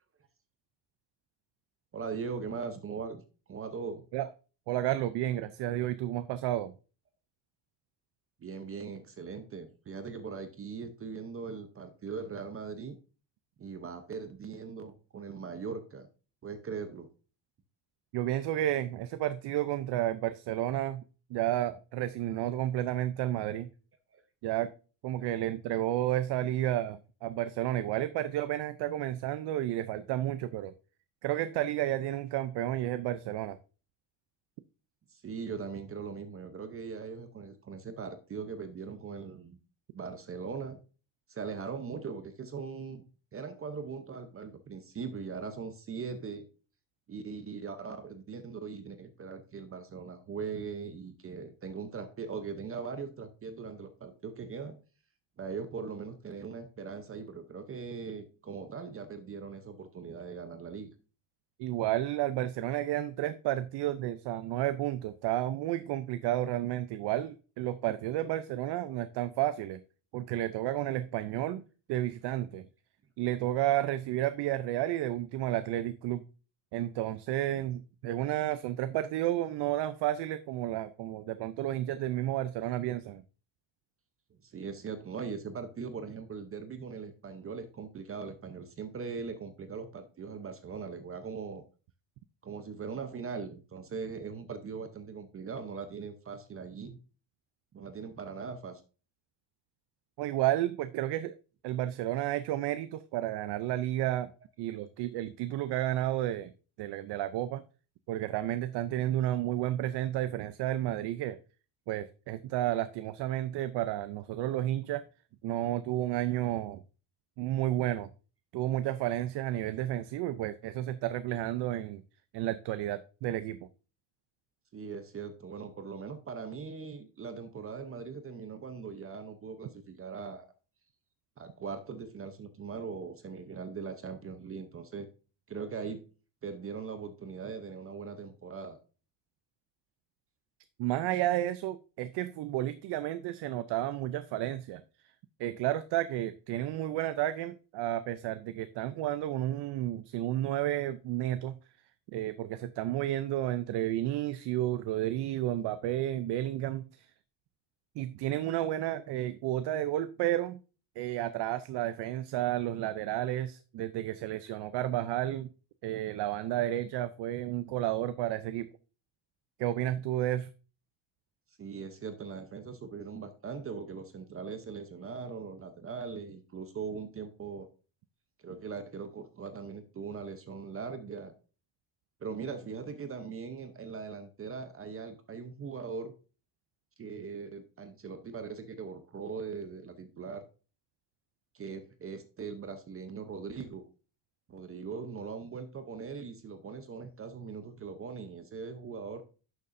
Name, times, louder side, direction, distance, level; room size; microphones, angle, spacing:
voice 1, 1.9-3.2 3.5-4.0 8.4-13.0 13.6-16.1 16.4-17.1 24.1-24.2 25.2-25.3 35.1-39.6 39.9-40.8 41.3-43.0 43.3-46.5 47.1-54.8 55.4-60.9 77.6-77.7 84.4-91.6 92.4-97.0 97.7-98.8 104.7-104.8 124.7-130.5 131.4-135.1 135.5-136.0 136.4-138.8 171.6-177.7 178.4-181.3 182.2-186.1 187.0-190.4 191.5-193.9 194.5-199.2, right 5 dB, 30° right, 0.7 m, -40 dB
voice 2, 4.7-6.7 18.1-21.0 21.3-23.7 24.4-24.7 25.0-30.7 31.2-33.6 61.6-69.8 70.1-71.6 71.9-72.6 73.2-76.2 76.7-83.2 100.2-101.4 101.6-104.3 104.6-106.5 106.8-107.6 108.1-111.4 111.9-115.0 115.4-116.8 117.4-118.1 118.5-122.0 122.3-123.7 140.8-144.8 145.4-151.6 152.1-157.1 158.0-160.6 161.0-165.5 165.8-168.7 169.6-170.5, right 13 dB, 65° right, 0.6 m, -31 dB
10.5 x 6.8 x 2.6 m
cardioid pair, 140°, 43 cm